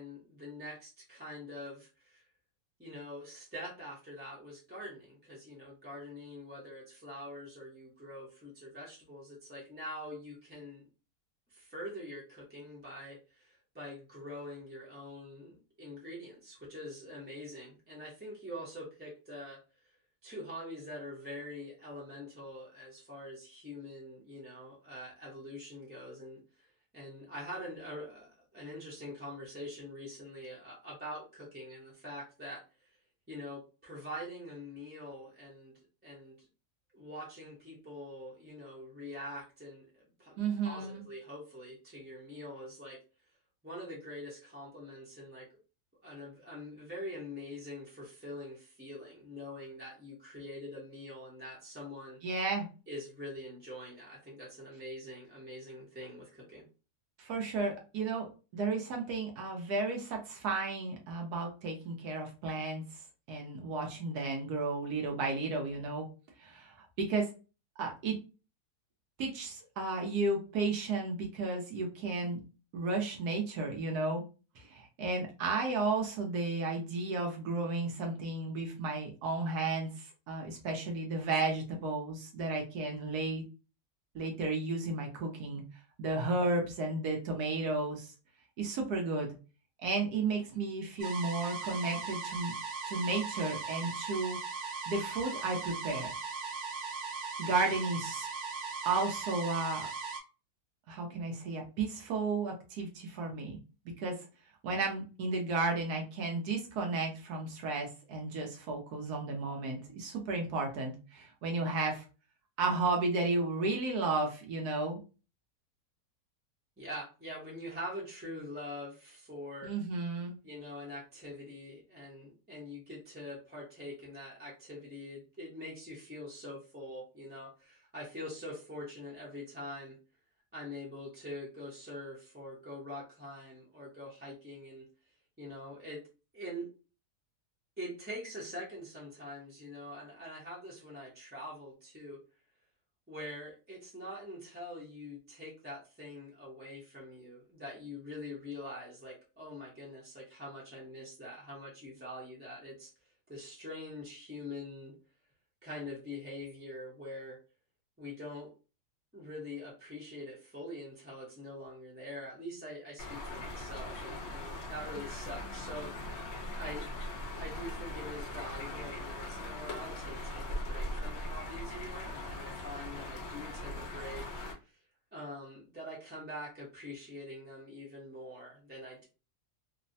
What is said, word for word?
And the next kind of, you know, step after that was gardening, because, you know, gardening, whether it's flowers or you grow fruits or vegetables, it's like now you can further your cooking by by growing your own ingredients, which is amazing. And I think you also picked uh, two hobbies that are very elemental as far as human, you know, uh, evolution goes. And and I had an, a, an interesting conversation recently about cooking and the fact that, you know, providing a meal and and watching people, you know, react and mm-hmm. positively, hopefully, to your meal is like one of the greatest compliments and like an, a very amazing, fulfilling feeling, knowing that you created a meal and that someone yeah. is really enjoying that. I think that's an amazing, amazing thing with cooking. For sure. You know, there is something uh, very satisfying about taking care of plants and watching them grow little by little, you know, because uh, it teaches uh, you patience because you can rush nature, you know. And I also, the idea of growing something with my own hands, uh, especially the vegetables that I can lay later use in my cooking, the herbs and the tomatoes is super good. And it makes me feel more connected to, to nature and to the food I prepare. Gardening is also a, how can I say, a peaceful activity for me because when I'm in the garden, I can disconnect from stress and just focus on the moment. It's super important when you have a hobby that you really love, you know. Yeah, yeah, when you have a true love for, Mm-hmm. you know, an activity and and you get to partake in that activity, it, it makes you feel so full, you know. I feel so fortunate every time I'm able to go surf or go rock climb or go hiking, and you know, it and it takes a second sometimes, you know, and, and I have this when I travel too, where it's not until you take that thing away from you that you really realize, like, oh my goodness, like how much I miss that, how much you value that. It's the strange human kind of behavior where we don't really appreciate it fully until it's no longer there. At least I, I speak for myself, and, and that really sucks. So I I do think it is valuable when it's no around to take a break from hobbies anymore. And I find when I do take a break, um, that I come back appreciating them even more than I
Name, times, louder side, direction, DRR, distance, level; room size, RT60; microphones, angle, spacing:
voice 1, 0.0-2.2 2.8-10.9 11.5-19.6 20.2-32.6 33.3-35.7 36.0-36.5 36.9-43.0 43.6-45.5 46.0-52.2 52.9-56.6 116.8-119.7 120.4-130.0 130.5-134.8 135.4-136.0 136.3-136.7 137.8-142.2 143.1-152.9 153.3-155.0 155.6-157.4 158.0-158.5 159.1-166.3 166.6-166.9 167.4-174.8 175.1-179.1, left 1 dB, 10° right, -5 dB, 0.6 m, -44 dB
voice 2, 40.4-41.0 52.2-52.7 57.2-58.3 58.5-62.8 63.3-66.1 66.4-67.3 67.8-68.2 69.2-72.4 72.7-74.2 74.6-83.4 84.1-85.6 86.0-88.1 88.6-89.4 89.8-92.6 92.9-94.4 94.9-96.1 97.4-98.3 98.8-99.9 100.9-103.6 104.0-104.2 104.6-112.0 112.6-115.0 119.6-120.4, right 3 dB, 85° right, 2 dB, 1.2 m, -33 dB
sound 1, 91.0-100.2, right 4 dB, 60° right, 1.1 m, -39 dB
sound 2, 163.0-174.5, left 1 dB, 55° left, 0.8 m, -40 dB
3.1 x 2.1 x 2.6 m, 0.32 s
omnidirectional pair, 1.6 m